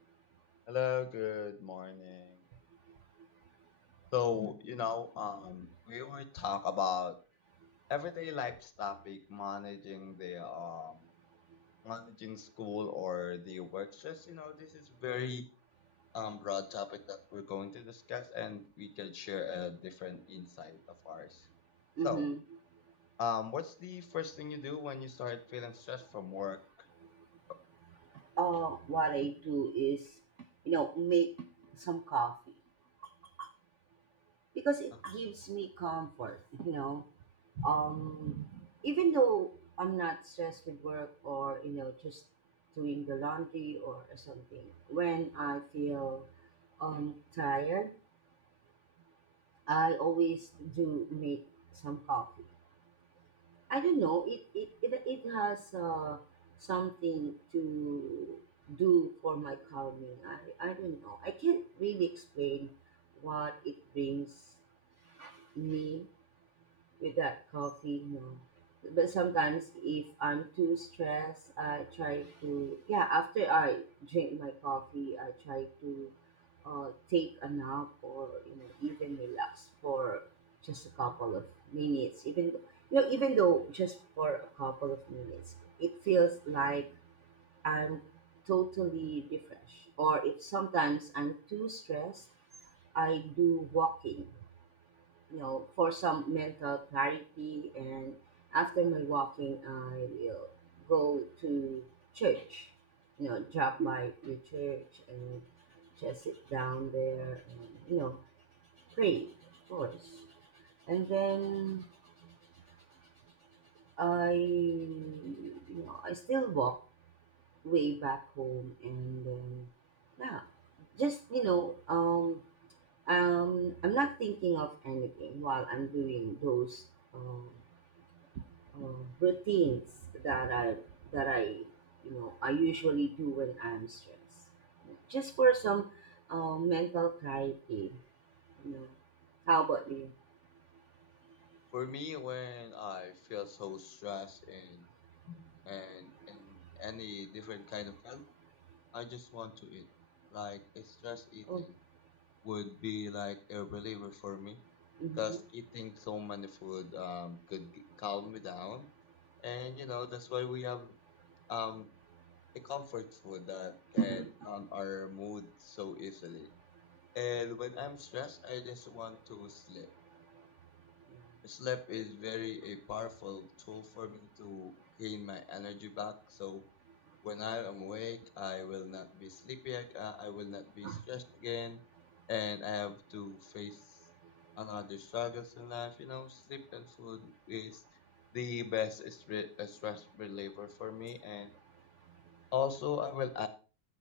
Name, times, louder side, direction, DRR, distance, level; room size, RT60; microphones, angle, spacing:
voice 1, 0.7-2.4 4.1-7.1 7.9-11.0 11.8-15.4 16.1-20.8 21.0-21.5 22.0-22.3 23.2-26.6 141.7-144.9 145.3-145.4 145.7-148.2 148.9-149.9 150.3-151.8 152.4-154.6 155.1-158.9 159.4-161.0 161.5-161.9 162.6-166.5 167.1-169.9 171.4-174.7 175.0-176.6 177.2-181.8 182.3-184.0 184.6-187.8 188.3-191.5 192.5-193.5, left 8 dB, 85° left, 13 dB, 1.7 m, -40 dB
voice 2, 22.0-22.4 28.4-30.0 30.7-31.3 31.8-32.3 33.4-33.5 34.6-37.0 37.6-38.5 38.8-39.5 39.8-42.2 42.8-44.6 44.9-46.2 46.8-47.9 49.7-51.4 51.8-52.3 53.7-56.2 56.7-58.4 58.7-62.7 63.2-64.3 65.2-66.0 67.0-68.4 68.8-76.1 76.6-79.5 79.8-80.2 80.7-81.4 81.7-82.6 82.9-85.4 85.8-86.8 87.6-88.0 88.5-89.4 89.7-92.2 92.9-94.2 95.3-98.1 98.5-100.5 100.9-101.8 102.2-102.7 103.2-104.8 105.1-105.4 106.0-108.2 109.0-109.3 109.7-110.2 110.9-111.8 114.0-116.8 117.6-119.6 120.2-120.4 121.0-122.4 123.1-126.8 127.1-127.5 128.7-129.8 130.2-130.8 131.1-131.6 132.0-134.0 135.1-135.8 136.3-137.9 138.6-138.9 139.5-140.1 151.5-151.6 155.0-155.4 164.0-164.3 180.8-181.0, right 6 dB, 70° right, 9 dB, 0.7 m, -33 dB
14.5 x 5.7 x 4.2 m, 0.36 s
omnidirectional pair, 2.0 m